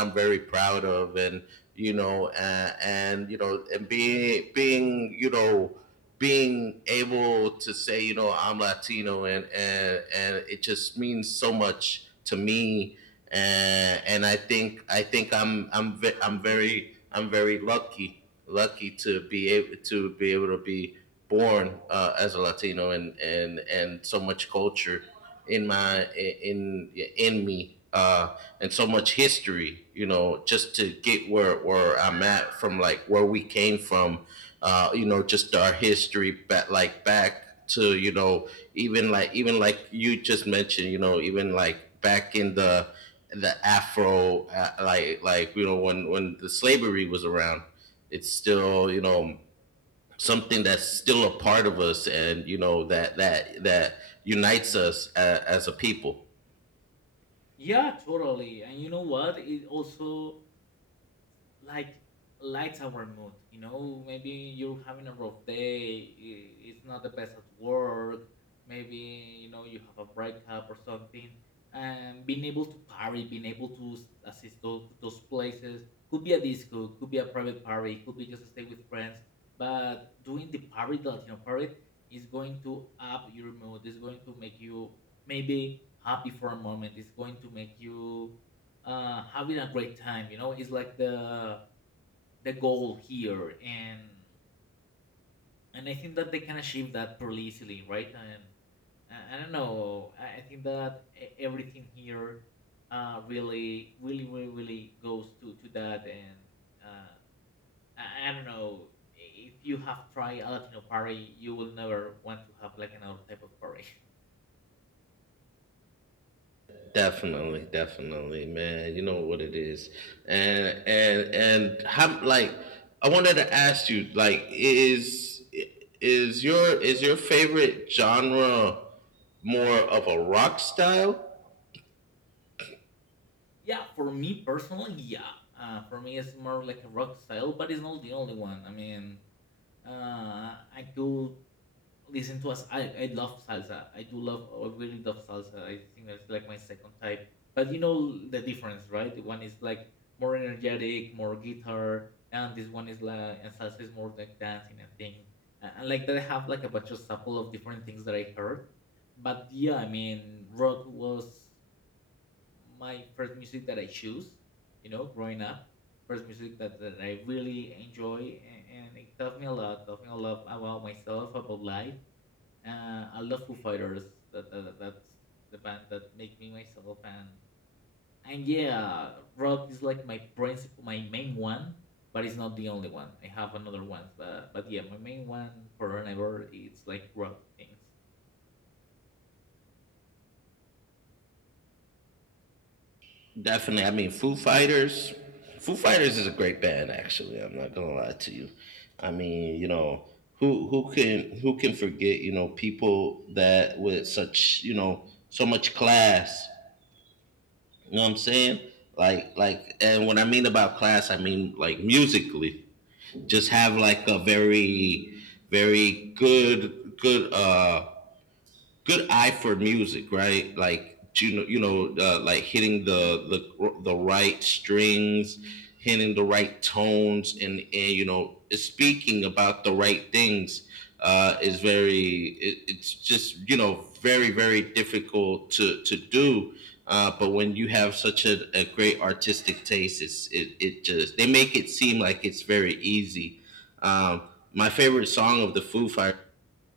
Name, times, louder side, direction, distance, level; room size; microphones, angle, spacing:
voice 1, 0.0-1.4 1.8-5.7 6.2-12.0 12.3-12.9 13.3-18.1 18.5-20.9 21.3-27.6 27.9-47.6 48.1-49.4 50.2-56.1 116.7-125.7 126.0-128.9 129.4-131.4 132.6-132.7 193.4-200.0 200.4-205.0 205.3-206.6 207.9-212.6 213.0-218.0 218.9-244.3 244.5-246.1, right 3 dB, 35° right, 0.8 m, -25 dB
voice 2, 57.6-60.3 61.6-61.9 62.4-67.3 67.6-68.2 68.7-71.3 71.7-75.8 76.1-79.2 79.6-80.0 80.3-81.7 82.1-84.9 85.3-85.7 86.0-88.3 88.8-91.6 92.4-94.3 95.7-98.5 99.1-102.3 102.9-106.4 106.8-107.2 108.0-108.9 109.2-113.2 113.6-113.9 133.6-139.2 139.8-141.3 142.1-147.2 147.6-149.8 150.2-152.0 152.3-155.2 155.6-158.6 159.2-161.3 162.7-164.3 164.8-165.5 166.1-171.9 172.6-174.0 174.3-174.9 175.6-177.3 178.2-181.8 182.1-187.3 187.6-187.8, left 3 dB, 40° left, 1.8 m, -35 dB
17.0 x 7.2 x 3.7 m
head